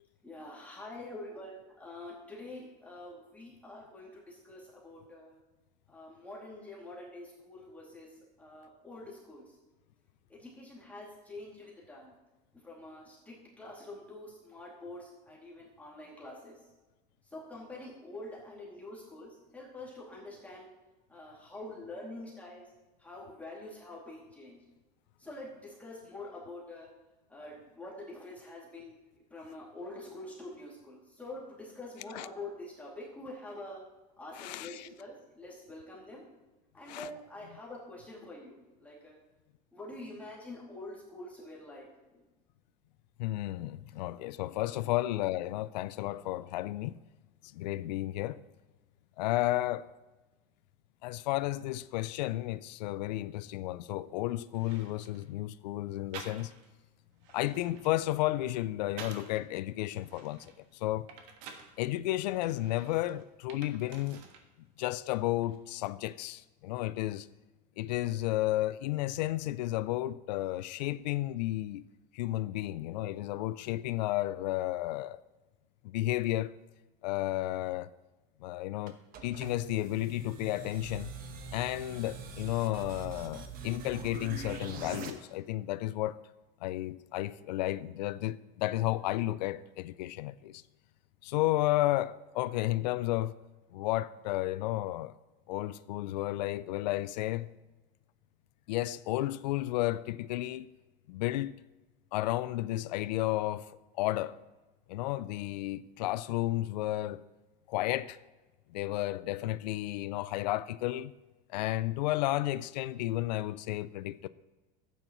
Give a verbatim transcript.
Yeah, hi everyone. Uh, today uh, we are going to discuss about uh, uh, modern day modern day school versus uh, old schools. Education has changed with the time, from a strict classroom to smart boards and even online classes. So comparing old and new schools help us to understand uh, how learning styles, how values have been changed. So let's discuss more about uh, uh, what the difference has been from uh, old schools to new schools. So to discuss more about this topic, we have a awesome guest with us. Let's welcome them. And uh, I have a question for you. Like, uh, what do you imagine old schools were like? Hmm. Okay. So first of all, uh, you know, thanks a lot for having me. It's great being here. Uh, as far as this question, it's a very interesting one. So old schools versus new schools, in the sense, I think first of all we should uh, you know look at education for one second. So education has never truly been just about subjects. You know, it is it is uh, in essence it is about uh, shaping the human being. You know, it is about shaping our uh, behavior. Uh, uh, you know, teaching us the ability to pay attention and you know uh, inculcating certain values. I think that is what I I like. That is that is how I look at education, at least. So uh, okay, in terms of what uh, you know old schools were like, well, I'll say yes, old schools were typically built around this idea of order. You know, the classrooms were quiet, they were definitely, you know, hierarchical, and to a large extent, even I would say predictable.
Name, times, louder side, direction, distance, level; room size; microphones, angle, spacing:
voice 1, 0.2-5.3 5.9-9.6 10.3-12.1 12.6-16.6 17.2-20.7 21.1-22.6 23.0-24.6 25.2-26.9 27.3-29.0 29.3-33.8 34.2-36.3 36.7-39.2 39.7-41.8 42.1-42.3, left 2 dB, 5° left, 2.4 m, -46 dB
voice 2, 34.4-34.9 36.9-37.1 43.2-47.0 47.5-48.4 49.2-49.9 51.0-56.5 57.3-61.1 61.8-64.2 64.8-67.3 67.8-71.8 72.1-75.2 75.8-76.5 77.0-77.9 78.4-79.0 79.2-81.1 81.5-86.2 86.6-90.6 91.2-93.3 93.7-95.1 95.5-97.5 98.7-100.7 101.1-101.5 102.1-103.6 104.0-104.4 104.9-107.2 107.7-108.2 108.7-111.1 111.5-114.3, left 16 dB, 90° left, 0.4 m, -32 dB
sound 1, 54.1-54.2 54.5-55.3 56.1-56.8 57.1-59.4 59.9-61.7 62.3-64.5 64.8-65.6, right 6 dB, 75° right, 1.4 m, -50 dB
sound 2, 78.9-85.1, right 6 dB, 45° right, 1.1 m, -44 dB
12.0 x 9.1 x 3.0 m
supercardioid pair, 125°, 21 cm